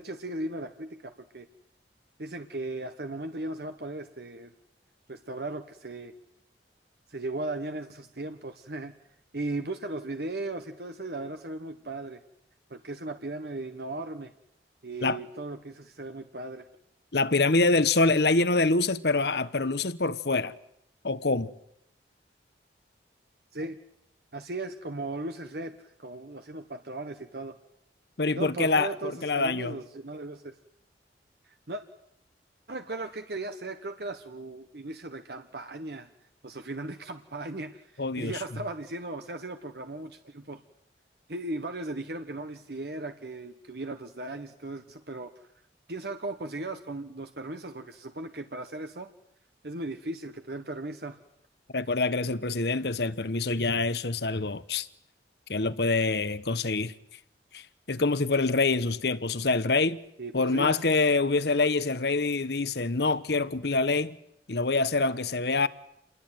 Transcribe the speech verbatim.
De hecho, sigue viendo la crítica porque dicen que hasta el momento ya no se va a poder este, restaurar lo que se, se llegó a dañar en esos tiempos. Y busca los videos y todo eso y la verdad se ve muy padre, porque es una pirámide enorme y la, todo lo que hizo sí se ve muy padre. La pirámide del Sol, él la llenó de luces, pero, pero luces por fuera, ¿o cómo? Sí, así es, como luces L E D, como haciendo patrones y todo. Pero ¿y no, por qué la, por qué la dañó? No, de luces. No, no recuerdo qué quería hacer, creo que era su inicio de campaña o su final de campaña. Oh, Dios. Y ya estaba diciendo, o sea, se lo programó mucho tiempo. Y, y varios le dijeron que no lo hiciera, que, que hubiera los daños y todo eso, pero quién sabe cómo consiguió los, con los permisos, porque se supone que para hacer eso es muy difícil que te den permiso. Recuerda que eres el presidente, o sea, el permiso ya eso es algo que él lo puede conseguir. Es como si fuera el rey en sus tiempos. O sea, el rey, sí, por sí. más que hubiese leyes, el rey dice, no quiero cumplir la ley y lo voy a hacer aunque se vea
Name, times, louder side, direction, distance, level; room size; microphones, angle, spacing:
voice 1, 0.0-1.5 2.2-4.5 5.1-6.1 7.1-8.9 9.3-12.2 12.7-14.3 14.8-16.7 23.5-23.8 24.3-27.6 28.4-30.5 31.4-31.8 32.7-36.1 36.4-40.6 41.3-45.3 45.9-49.1 49.6-51.2 60.2-60.8, right 2 dB, 65° right, 1.3 m, -37 dB
voice 2, 17.1-20.5 21.0-21.5 28.2-29.8 38.0-38.3 51.7-54.9 55.5-56.9 57.5-60.0 60.3-64.2 64.5-65.7, left 3 dB, 65° left, 1.1 m, -25 dB
28.0 x 21.0 x 9.3 m
head